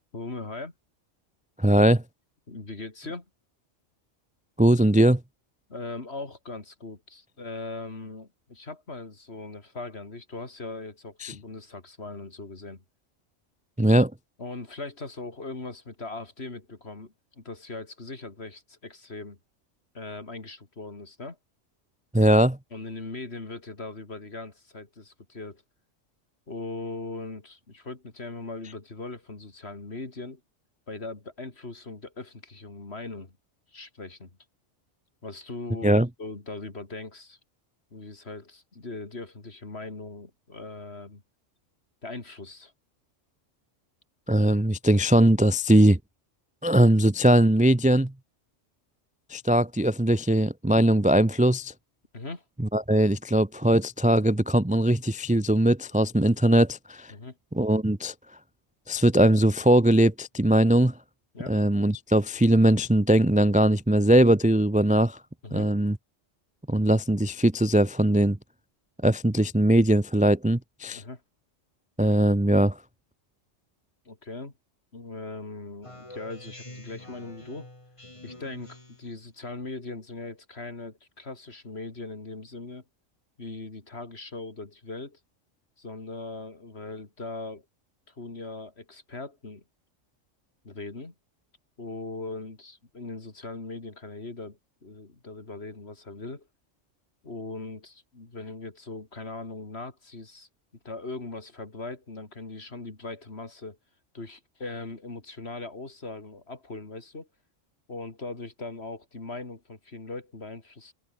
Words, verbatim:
Wumme, hi, Hi, wie geht's dir? gut und dir? Ähm, auch ganz gut. Ähm, ich habe mal so eine Frage an dich. Du hast ja jetzt auch die Bundestagswahlen und so gesehen. Ja, Und vielleicht hast du auch irgendwas mit der AfD mitbekommen, dass sie als gesichert rechtsextrem ähm, eingestuft worden ist, ne? ja, Und in den Medien wird ja darüber die ganze Zeit diskutiert. Und ich wollte mit dir einfach mal über die Rolle von sozialen Medien bei der Beeinflussung der öffentlichen Meinung sprechen. Was du ja. so darüber denkst, wie es halt die, die öffentliche Meinung ähm, beeinflusst. Ähm, ich denke schon, dass die ähm, sozialen Medien stark die öffentliche Meinung beeinflusst, Mhm, weil ich glaube, heutzutage bekommt man richtig viel so mit aus dem Internet mhm, und es wird einem so vorgelebt, die Meinung. ja, Ähm, und ich glaube, viele Menschen denken dann gar nicht mehr selber darüber nach, mhm, ähm, und lassen sich viel zu sehr von den öffentlichen Medien verleiten. mhm, Ähm, ja. okay. Ähm, ja, also ich habe die gleiche Meinung wie du. Ich denke, die sozialen Medien sind ja jetzt keine klassischen Medien in dem Sinne, wie die Tagesschau oder die Welt, sondern weil da tun ja Experten reden. Und in den sozialen Medien kann ja jeder äh, darüber reden, was er will. Und wenn jetzt so, keine Ahnung, Nazis da irgendwas verbreiten, dann können die schon die breite Masse durch ähm, emotionale Aussagen abholen, weißt du? Und dadurch dann auch die Meinung von vielen Leuten beeinflussen.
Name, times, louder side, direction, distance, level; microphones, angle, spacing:
voice 1, 0.1-0.7 2.5-3.3 5.7-12.8 14.4-19.4 19.9-21.4 22.7-25.6 26.5-30.4 30.9-33.3 33.7-34.3 35.2-37.4 37.9-41.2 42.0-42.7 52.1-52.4 57.1-57.4 61.3-61.6 65.4-65.7 70.9-71.2 74.0-74.5 74.9-77.7 78.2-82.8 83.4-85.2 85.8-87.6 88.2-89.6 90.6-91.1 91.8-96.5 97.2-100.5 100.8-103.8 104.1-107.3 107.9-110.9, left 3 dB, 55° left, 3.4 m, -39 dB
voice 2, 1.6-2.0 4.6-5.2 11.2-11.3 13.8-14.1 22.1-22.6 35.8-36.1 44.3-46.0 46.6-48.1 49.3-51.7 52.6-57.1 57.5-58.1 58.9-60.9 61.5-65.2 65.5-66.0 66.7-68.4 69.0-71.0 72.0-72.8, right 1 dB, 10° right, 0.6 m, -20 dB
Speech synthesizer, 75.8-79.2, left 1 dB, 25° left, 3.1 m, -46 dB
omnidirectional pair, 1.3 m